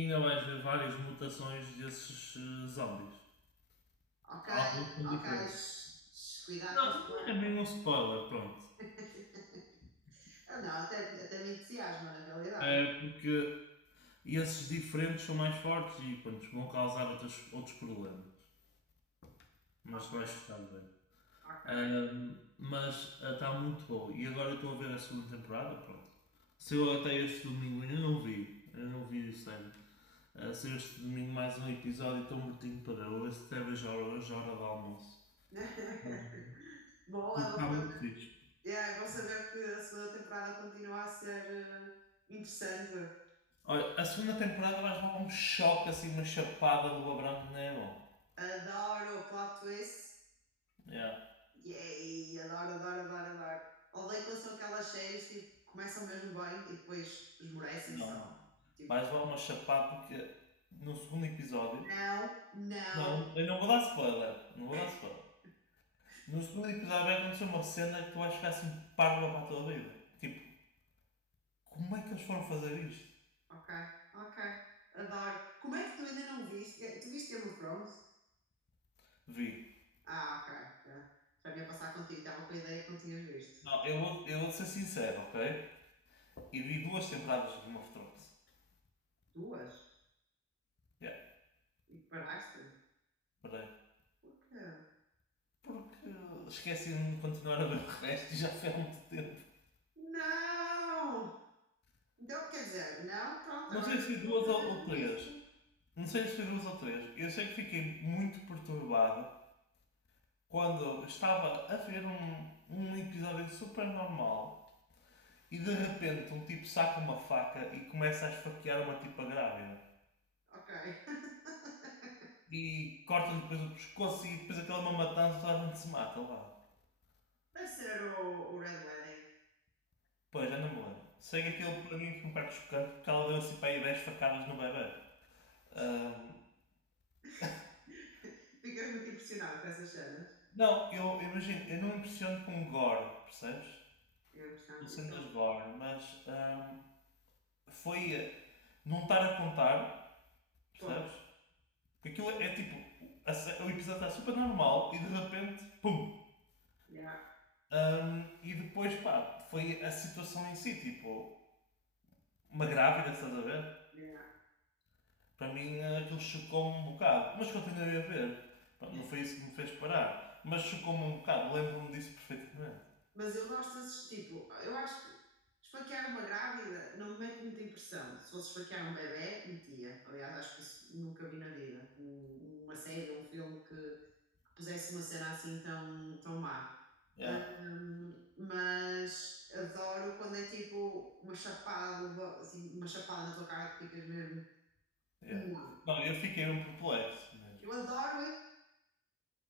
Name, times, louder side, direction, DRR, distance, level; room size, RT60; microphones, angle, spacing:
voice 1, 0.0-3.1 4.5-5.5 6.7-8.6 12.6-13.5 14.0-18.3 19.8-20.8 21.6-26.0 26.6-28.5 28.7-29.7 30.3-35.1 36.0-36.5 37.4-38.1 43.6-48.0 50.9-51.2 57.9-58.3 58.9-60.3 60.7-61.9 62.9-65.2 66.3-69.9 70.2-70.4 71.7-73.0 79.3-79.6 83.6-85.6 86.4-88.3 91.0-91.2 93.4-93.7 95.6-99.4 103.7-105.3 106.0-109.3 110.5-114.5 115.5-119.8 122.5-126.5 130.3-134.9 135.7-136.4 137.4-137.6 140.5-143.8 144.8-146.8 147.7-148.3 148.9-149.9 150.7-151.1 152.0-156.0 157.7-161.3 162.5-163.7 165.4-168.4 168.8-172.8 187.2-187.4 195.2-195.4 195.9-197.6, left 3 dB, 60° left, 4 dB, 0.5 m, -37 dB
voice 2, 4.3-4.8 5.0-5.9 6.1-6.8 7.1-7.3 8.8-9.6 10.1-12.8 19.9-20.3 21.4-21.9 35.5-38.0 38.6-41.9 42.3-43.1 48.4-49.9 51.5-53.6 53.9-58.3 58.8-58.9 61.8-63.2 64.7-64.8 66.1-66.2 73.5-74.6 74.9-78.0 80.0-81.0 81.4-83.5 89.3-89.8 91.9-92.7 94.2-94.8 100.0-101.3 102.2-105.4 120.5-122.3 127.5-129.3 131.4-131.7 135.8-135.9 137.2-137.5 137.9-140.2 144.3-145.2 150.8-151.1 156.9-157.2 163.9-164.2 168.9-169.0 173.1-175.1 175.7-184.0 184.6-186.6 187.2-194.4 195.3-195.7 197.6-198.3, right 1 dB, 65° right, -4 dB, 1.3 m, -44 dB
4.7 x 4.4 x 2.5 m, 0.82 s
head